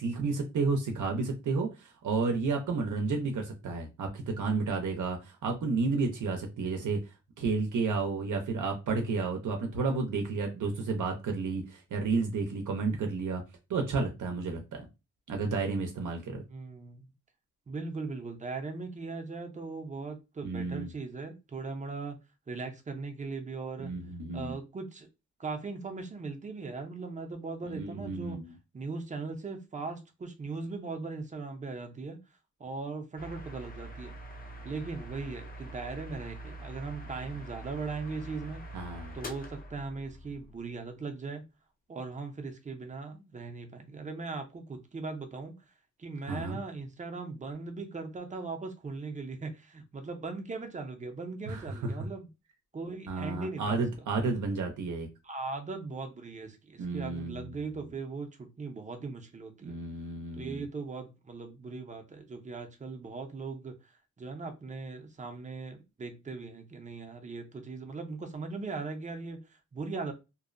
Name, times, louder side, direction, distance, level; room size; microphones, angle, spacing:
voice 1, 0.0-7.0 7.4-13.4 13.7-14.9 15.3-16.4 20.4-20.9 23.8-24.6 27.6-28.5 38.7-39.2 46.3-46.6 51.5-51.9 53.1-55.1 56.8-57.6 59.6-60.7, right 4 dB, 85° right, 0.5 m, -31 dB
voice 2, 16.5-17.1 17.7-22.2 22.5-23.9 24.3-25.1 25.4-28.4 28.7-32.2 32.6-34.1 34.6-38.6 39.1-41.4 41.9-45.5 46.0-52.3 52.7-53.8 55.2-59.8 60.3-63.8 64.2-70.1, right 4 dB, 25° right, 0.5 m, -39 dB
sound 1, 33.2-40.6, right 1 dB, 30° left, 0.4 m, -44 dB
2.6 x 2.0 x 2.4 m
wide cardioid pair, 145°, 30 cm